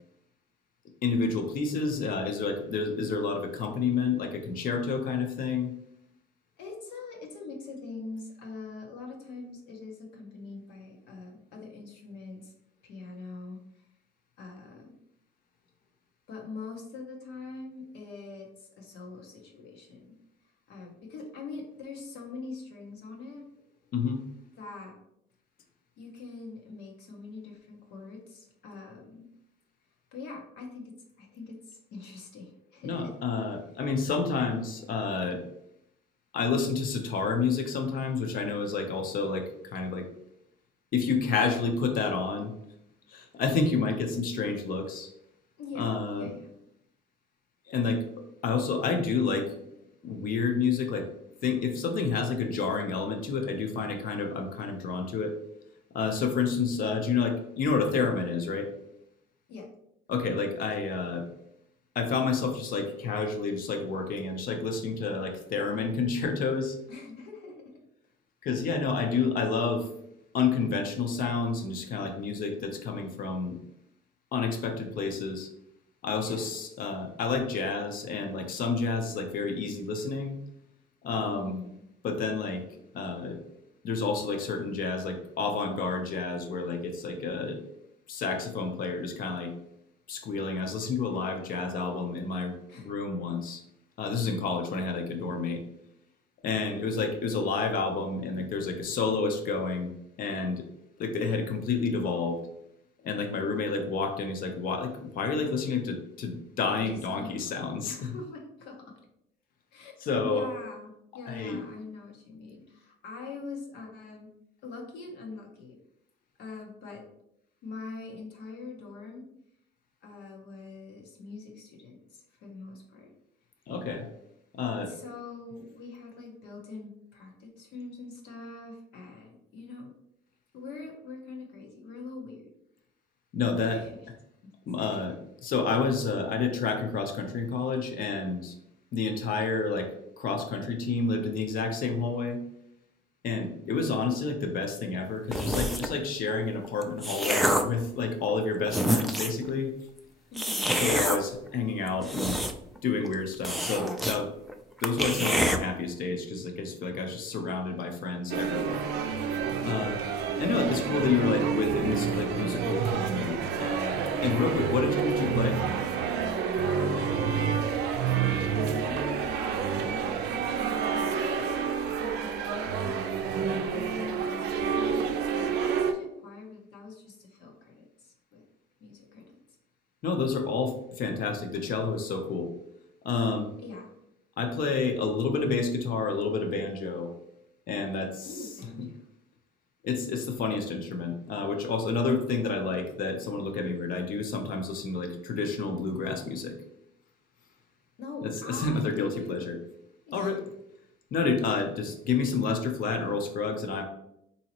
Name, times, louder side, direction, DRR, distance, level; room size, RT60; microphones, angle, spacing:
voice 1, 1.0-5.7 23.9-24.2 32.8-35.4 36.3-40.1 40.9-42.5 43.1-45.1 45.7-46.3 47.7-48.1 48.4-49.5 50.0-51.1 51.4-55.3 55.9-58.7 60.1-61.3 61.9-66.8 68.4-69.9 70.3-73.6 74.3-75.5 76.0-80.4 81.0-81.5 82.0-82.6 82.9-83.4 83.8-87.6 88.1-89.5 90.1-93.6 94.0-95.6 96.4-99.9 100.2-100.6 101.0-102.4 103.0-108.1 110.0-110.5 111.3-111.6 123.7-124.1 124.5-124.9 133.3-133.8 134.7-135.2 135.4-138.5 138.9-142.4 143.2-149.7 150.7-152.4 152.8-154.3 154.8-158.8 159.6-160.0 160.3-165.6 180.0-182.5 183.0-183.5 184.4-187.1 187.7-188.3 188.8-188.9 189.8-196.6 198.2-199.6 200.1-200.4 201.1-203.8, left 4 dB, 55° left, 5 dB, 0.6 m, -29 dB
voice 2, 6.6-12.5 12.8-13.8 14.4-14.9 16.3-20.1 20.7-23.4 24.6-25.0 26.0-29.3 30.1-30.8 31.2-33.1 45.6-45.9 46.2-46.5 59.5-59.7 66.9-67.7 76.1-76.6 81.3-81.9 92.7-92.9 106.8-107.6 107.9-108.9 109.7-114.3 114.6-115.8 116.4-117.1 117.6-119.3 120.0-123.1 124.9-129.9 130.5-132.5 133.6-134.1 134.4-134.5 134.9-135.1 150.3-150.8 159.6-159.9 166.5-167.4 168.0-171.3 172.0-173.1 173.7-178.4 178.8-179.4 183.6-183.9 188.2-189.0 198.0-199.6 200.1-200.4, left 4 dB, 80° left, 0 dB, 0.9 m, -43 dB
sound 1, 145.3-146.0 146.6-147.8 148.4-148.5 148.7-149.4 150.4-151.2 151.9-152.8 153.0-153.1 153.4-154.2 154.5-154.6 154.8-155.6, equal, ahead, 0.3 m, -27 dB
sound 2, 158.3-175.9, right 6 dB, 80° right, 0.4 m, -29 dB
3.8 x 2.7 x 2.9 m, 0.77 s
cardioid pair, 110°, 17 cm